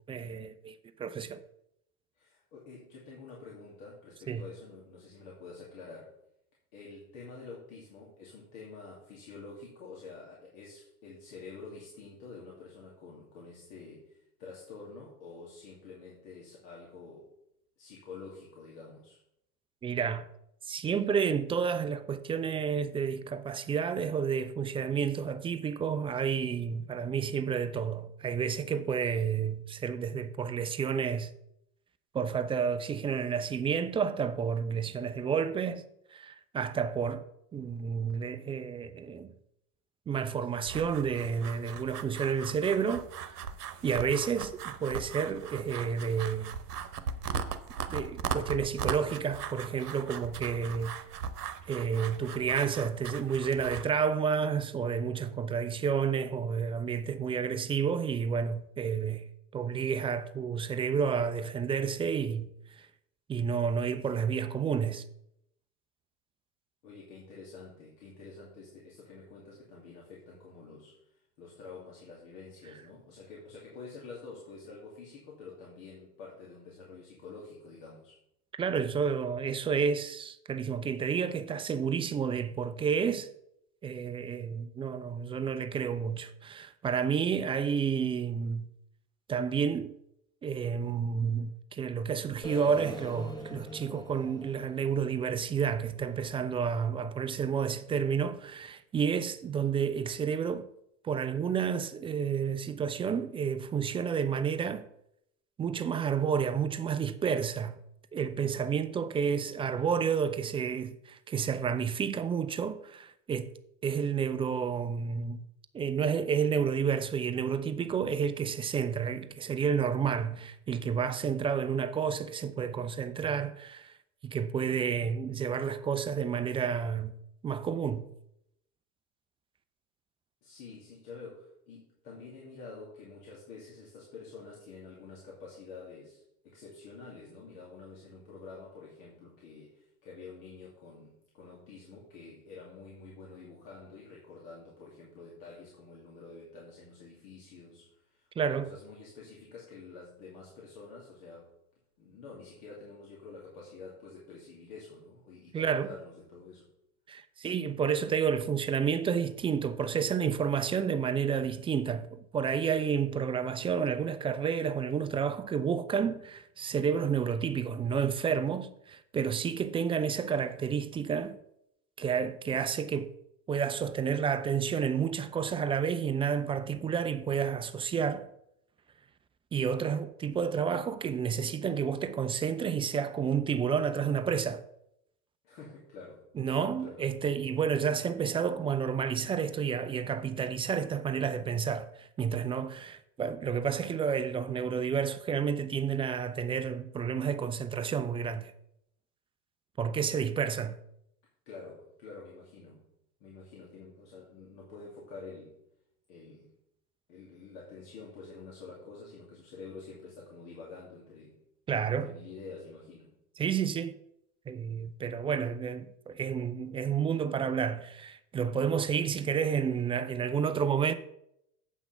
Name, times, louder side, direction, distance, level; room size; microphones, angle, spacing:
voice 1, 0.1-1.4 4.3-4.4 19.8-20.3 20.7-31.3 32.1-35.9 36.1-37.2 37.5-39.3 40.1-43.4 43.8-46.6 47.9-50.9 51.7-59.3 59.5-62.9 63.3-65.0 78.5-83.3 83.8-88.7 89.3-89.9 90.4-100.7 101.0-104.8 105.6-107.8 108.1-113.5 113.8-115.4 115.7-123.9 124.2-127.1 127.4-128.1 148.4-148.7 155.5-155.9 157.1-171.4 172.0-173.1 173.5-178.3 179.5-184.6 186.4-198.5 199.8-200.8 211.7-212.1 213.4-214.0 214.5-220.9, right 7 dB, 15° right, 0.3 m, -30 dB
voice 2, 2.1-6.1 6.7-17.3 17.8-19.2 66.8-78.2 130.4-151.5 152.0-156.7 185.4-186.3 186.6-187.1 201.5-202.9 203.2-205.6 206.1-206.5 207.1-211.4 211.9-213.2, left 4 dB, 60° left, 2.7 m, -48 dB
sound 1, 40.6-53.8, right 7 dB, 80° right, 0.9 m, -39 dB
sound 2, 92.4-96.5, equal, 10° left, 1.2 m, -43 dB
8.2 x 5.8 x 6.9 m
hypercardioid pair, 80°, 46 cm